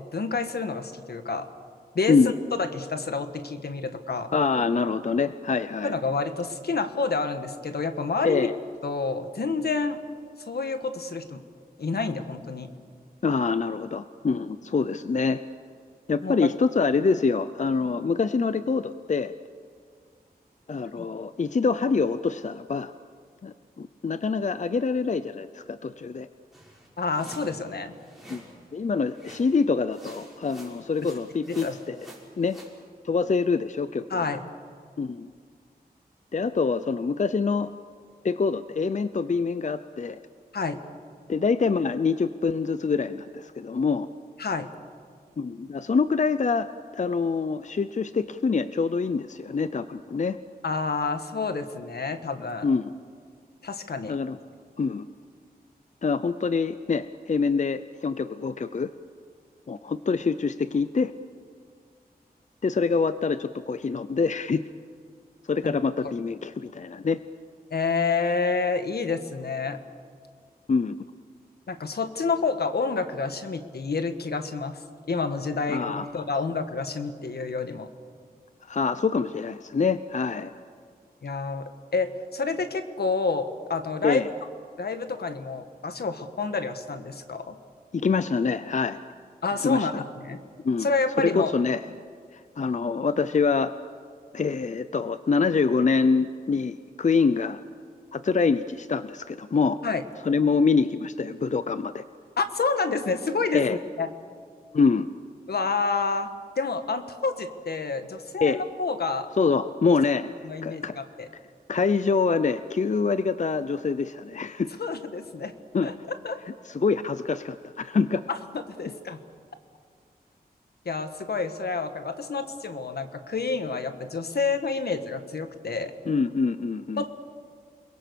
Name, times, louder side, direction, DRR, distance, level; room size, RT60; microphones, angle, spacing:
voice 1, 0.0-1.5 2.0-2.3 2.6-4.3 5.8-8.5 8.8-10.0 10.4-11.4 11.8-12.7 16.2-16.5 21.0-21.1 27.0-27.9 31.5-31.8 34.1-34.5 40.5-40.8 44.4-44.7 50.6-52.7 53.6-54.2 65.6-65.7 67.7-69.8 71.7-74.8 75.1-77.9 81.2-84.3 84.8-87.6 89.4-90.4 90.8-91.5 99.8-100.0 102.4-104.1 105.5-106.3 106.6-109.3 110.4-111.3 114.8-115.5 115.8-115.9 116.2-116.4 118.5-119.2 120.9-125.9 127.0-127.2, left 4 dB, 80° left, 8 dB, 1.6 m, -28 dB
voice 2, 4.3-5.9 8.2-8.5 13.2-15.4 16.1-19.3 20.7-22.9 23.4-26.3 28.3-28.4 28.7-32.1 32.4-32.6 33.0-34.4 35.0-35.3 36.3-37.7 38.2-40.2 41.3-44.1 45.4-50.4 52.6-52.9 54.1-54.4 54.8-55.1 56.0-58.9 59.7-61.1 62.6-64.6 65.5-67.2 70.7-71.0 75.7-76.2 78.7-80.5 84.0-84.3 87.9-89.0 89.6-90.0 90.6-90.9 91.2-91.8 92.3-93.7 94.3-97.6 98.1-99.8 100.2-102.0 103.5-103.8 104.7-105.1 108.4-108.6 109.4-110.3 110.6-111.0 111.7-114.8 115.7-115.9 116.7-118.2 126.1-127.0, left 4 dB, 50° left, 12 dB, 0.6 m, -25 dB
Whooshes Jimmy's Wind Surround, 26.5-28.6 29.1-29.6 29.9-32.8, equal, ahead, 6.4 m, -48 dB
29.0 x 22.0 x 7.0 m, 2.1 s
wide cardioid pair, 110°, 16 cm